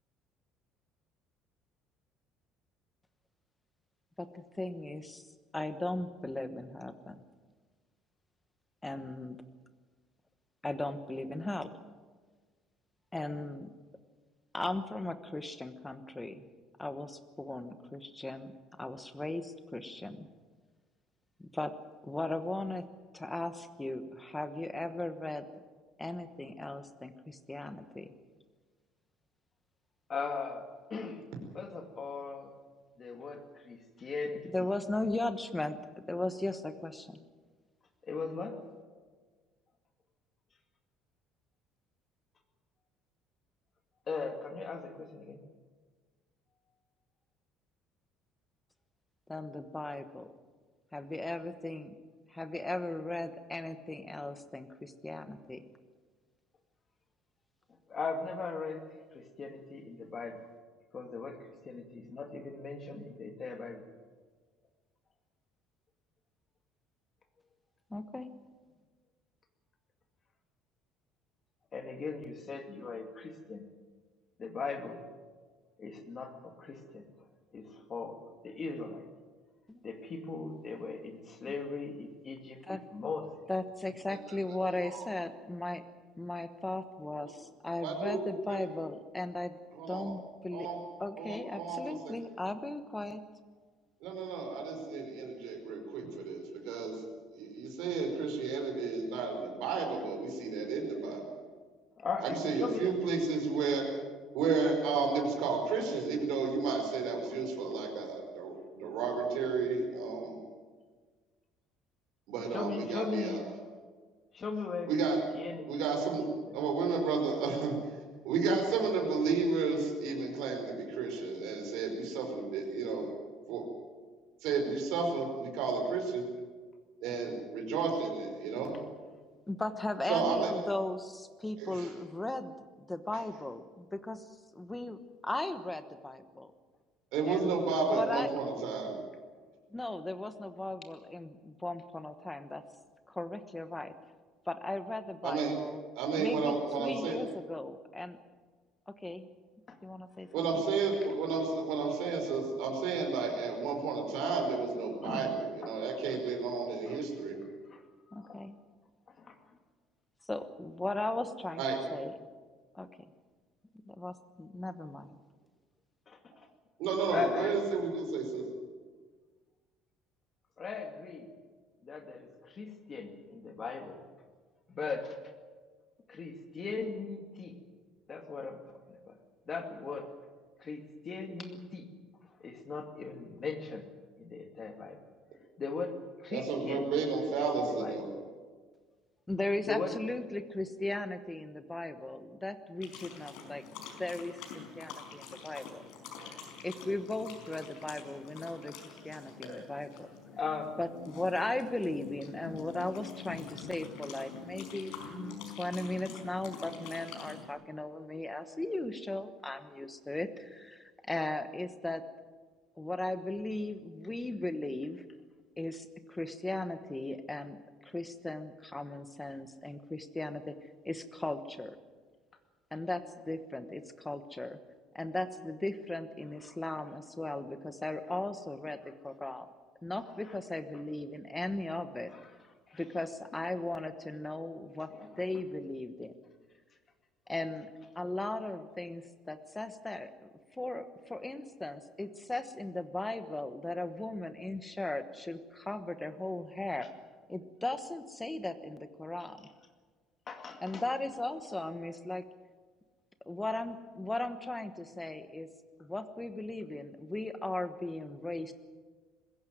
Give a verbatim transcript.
But the thing is, I don't believe in heaven. And I don't believe in hell. And I'm from a Christian country. I was born Christian. I was raised Christian. But what I wanted to ask you, have you ever read anything else than Christianity? Uh, first of all, the word Christianity. There was no judgment. There was just a question. It was what? Uh, can you ask the question again? Than the Bible. Have you everything? Have you ever read anything else than Christianity? I've never read Christianity in the Bible because the word Christianity is not even mentioned in the entire Bible. Okay. And again, you said you are a Christian. The Bible is not for Christians. It's for the Israelites. The people, they were in slavery in Egypt that, with Moses. That's exactly what I said. My my thought was, I read the Bible and I don't believe... Okay, absolutely. I'll be quiet. No, no, no. I just need to interject real quick for this because you're saying Christianity is not in the Bible, but we see that in the Bible. Right. I see a few places where where um, it was called Christians, even though you might say that was used for like a derogatory, um, but show um, me, we got me, uh, show me where we got we got some oh, women brother we got some of the believers even claiming to be Christians and said we suffer a bit, you know, for said we suffer, we call it Christian and rejoice in it, you know. But have so, any I mean, of those people read the Bible? Because we, I read the Bible. There was no Bible at one point in time. No, there was no Bible in one point of time. That's correctly right. But I read the Bible I mean, I mean, maybe what I'm, what three I'm saying, years ago. And okay, you want to say something? What I'm saying, what I'm, what I'm saying is, I'm saying like at one point in time there was no Bible. You know, that came later on in history. Okay. So what I was trying right. to say, okay. That was, never mind. No, no, I, I didn't say we can say so. I agree that there is Christian in the Bible, but Christianity, that's what I'm talking about. That word, Christianity, is not even mentioned in the entire Bible. The word Christian. There is absolutely Christianity in the Bible. That we could not, like, there is Christianity in the Bible. If we both read the Bible, we know there's Christianity in the Bible. Uh, but what I believe in, and what I was trying to say for like maybe twenty minutes now, but men are talking over me as usual, I'm used to it, uh, is that what I believe, we believe, is Christianity and Christian common sense and Christianity is culture. And that's different, it's culture. And that's the different in Islam as well, because I also read the Quran. Not because I believe in any of it, because I wanted to know what they believed in. And a lot of things that says there, for, for instance, it says in the Bible that a woman in church should cover their whole hair. It doesn't say that in the Quran. And that is also a mis, like, what I'm, what I'm trying to say is what we believe in, we are being raised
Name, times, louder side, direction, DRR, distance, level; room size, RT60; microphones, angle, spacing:
voice 1, 4.2-5.2 5.5-7.2 8.8-9.4 10.6-11.7 13.1-13.7 14.5-16.5 16.8-18.5 18.8-20.3 21.4-21.7 22.0-22.9 23.1-25.4 26.0-28.1 34.4-35.8 36.1-37.2 49.3-50.3 50.9-51.9 52.3-55.6 67.9-68.3 79.7-79.9 82.6-82.8 83.5-85.8 86.2-89.6 89.9-90.7 91.0-93.2 129.5-134.3 134.5-135.0 135.2-136.5 137.3-138.3 139.7-142.6 143.1-143.9 144.5-145.8 146.2-148.2 148.9-149.3 149.8-150.6 158.1-158.6 160.3-161.6 161.9-162.1 162.7-163.1 163.8-165.1 189.3-193.6 194.0-195.8 196.6-200.1 200.8-212.0 212.8-215.0 215.6-220.5 220.8-221.8 222.7-224.6 224.9-228.8 229.0-229.5 229.8-232.1 232.7-234.9 235.2-236.1 237.3-237.7 237.9-240.1 240.6-246.9 247.3-249.5 250.6-252.2 253.3-255.5 255.8-258.5, left 2 dB, 10° left, 10 dB, 1.2 m, -37 dB
voice 2, 30.1-31.2 31.5-32.5 33.0-34.7 38.0-38.6 44.1-45.4 57.9-58.8 59.1-60.4 60.9-63.9 71.7-73.7 74.4-75.0 75.8-77.1 77.5-79.1 79.8-83.4 102.0-102.9 112.5-113.5 114.3-114.9 115.3-115.9 116.2-116.6 149.7-149.8 155.0-155.3 155.6-156.2 156.9-157.0 157.7-157.8 158.1-158.4 159.1-159.6 166.1-166.5 167.1-167.6 170.6-171.3 171.8-174.1 174.7-175.2 176.1-177.6 178.1-178.6 178.9-179.2 179.4-180.1 180.6-181.9 182.4-183.8 184.2-185.0 185.6-186.8 187.6-188.0 189.7-189.9 200.4-200.7 228.1-228.2 230.2-230.3 232.1-232.3 232.7-232.8 234.9-235.3 250.3-250.8, left 4 dB, 25° left, 5 dB, 2.3 m, -39 dB
voice 3, 87.8-88.6 89.7-90.1 90.5-90.8 91.2-92.1 94.0-97.0 97.3-101.2 102.2-103.8 104.3-110.4 112.3-113.4 114.9-115.2 115.7-116.2 116.5-117.7 118.2-123.1 123.5-123.6 124.4-126.2 127.0-128.8 130.1-130.5 131.6-131.9 137.1-139.0 145.2-145.5 145.9-147.1 150.3-157.4 161.6-161.8 166.8-168.4 186.3-188.1, right 4 dB, 70° right, 2 dB, 5.2 m, -32 dB
sound 1, 192.8-207.5, left 6 dB, 80° left, 4.7 m, -46 dB
21.0 x 16.0 x 9.3 m, 1.5 s
cardioid pair, 170°, 0 cm